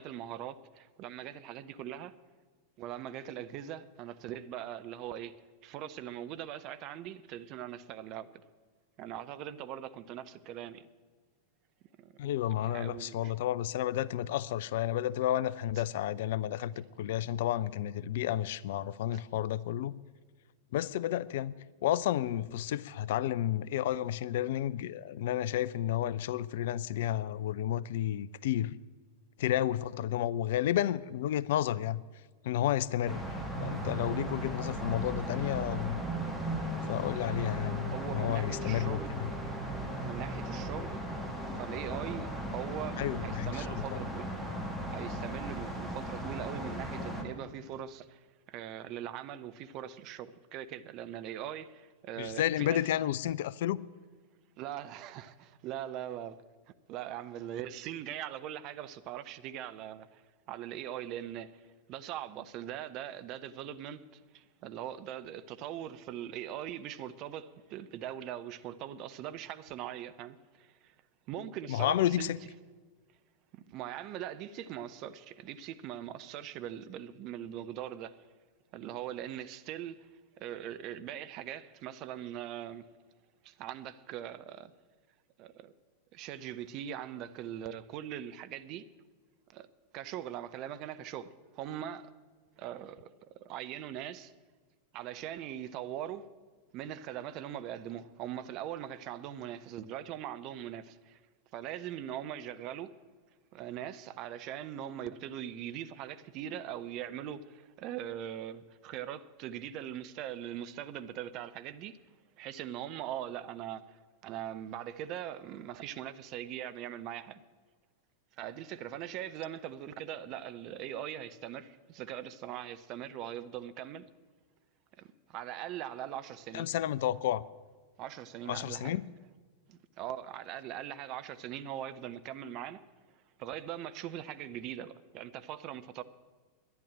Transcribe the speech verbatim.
المهارات ولما جت الحاجات دي كلها ولما جت الاجهزه، انا ابتديت بقى اللي هو ايه الفرص اللي موجوده بقى ساعتها عندي، ابتديت ان انا استغلها وكده. يعني اعتقد انت برضه كنت نفس الكلام يعني. ايوه، كنت معانا نفس بتحاول. الموضوع طبعا، بس انا بدات متاخر شويه. انا بدات بقى وانا في هندسه عادي، يعني لما دخلت الكليه، عشان طبعا كانت البيئه مش معروفان الحوار ده كله. بس بدات يعني. واصلا في الصيف هتعلم اي اي وماشين ليرنينج، ان انا شايف ان هو الشغل الفريلانس ليها والريموتلي كتير كتير قوي الفتره دي، وغالبا من وجهه نظر يعني ان هو هيستمر. فانت لو ليك وجهه نظر في الموضوع ده تانية فاقول لي عليها، يعني هو ان من هو ناحيه هيستمر الشغل وكده. من ناحيه الشغل فالاي اي هو ايوه هيستمر فتره طويله، هيستمر لفتره طويله قوي، من ناحيه ان يبقى في فرص آه، للعمل وفي فرص للشغل كده كده، لان الاي اي مش زي في الامبيدت يعني، ناس. والصين تقفله. لا لا لا لا لا يا عم، الصين جايه على كل حاجه بس ما تعرفش تيجي على على الاي اي، لان ده صعب. اصل ده ده ده ديفلوبمنت، اللي هو ده التطور في الاي اي مش مرتبط ب- بدوله، ومش مرتبط، اصل ده مش حاجه صناعيه، فاهم؟ ممكن ما هو الصراحه عملوا ديب الصين. سيك. ما يا عم لا، ديب سيك ما اثرش، ديب سيك ما ما اثرش بال... بال... بالمقدار ده، اللي هو لان ستيل باقي الحاجات مثلا آه، عندك شات جي بي تي، عندك ال... كل الحاجات دي كشغل. انا بكلمك هنا كشغل، هم عينوا ناس علشان يطوروا من الخدمات اللي هم بيقدموها. هم في الاول ما كانش عندهم منافس، دلوقتي هم عندهم منافس، فلازم ان هم يشغلوا ناس علشان ان هم يبتدوا يضيفوا حاجات كتيره، او يعملوا آه، خيارات جديده للمست... للمستخدم بتاع بتاع الحاجات دي، بحيث ان هم اه لا، انا انا بعد كده مفيش منافس هيجي يعمل يعمل معايا حاجه. فدي الفكره. فانا شايف زي ما انت بتقول كده، لا الاي اي هيستمر، الذكاء الاصطناعي هيستمر وهيفضل مكمل على الاقل على الاقل 10 كام سنين. سنه من توقعك؟ 10 سنين 10 اقل حاجه. سنين. اه على الاقل اقل حاجه 10 سنين هو هيفضل مكمل معانا، لغايه بقى ما تشوف الحاجه الجديده بقى. يعني انت فتره من فترات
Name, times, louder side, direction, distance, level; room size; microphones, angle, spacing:
voice 1, 0.0-2.1 2.8-5.4 5.6-8.3 9.0-10.9 12.0-12.2 12.6-13.3 19.1-19.2 37.9-39.1 40.0-41.0 41.6-44.4 44.9-52.9 54.6-56.4 56.9-70.9 71.3-72.5 73.5-78.2 78.7-80.1 80.4-82.9 83.4-84.7 85.4-85.7 86.1-88.9 89.5-89.7 89.9-92.1 92.6-94.3 94.9-96.3 96.7-101.2 101.5-102.9 103.5-112.0 112.4-117.4 118.4-124.1 125.0-126.7 128.0-129.0 129.7-132.8 133.4-136.0, right 11 dB, 40° right, 0.6 m, -41 dB
voice 2, 12.2-20.0 20.7-21.5 21.8-28.8 29.4-32.0 32.4-33.3 33.6-36.0 36.8-39.3 43.0-44.0 52.2-53.8 71.7-72.4 126.5-127.4 128.5-129.0, left 12 dB, 55° left, 0.3 m, -31 dB
sound 1, 33.1-47.2, right 1 dB, 5° left, 2.1 m, -37 dB
11.0 x 10.5 x 8.8 m
figure-of-eight pair, 90°, 0 cm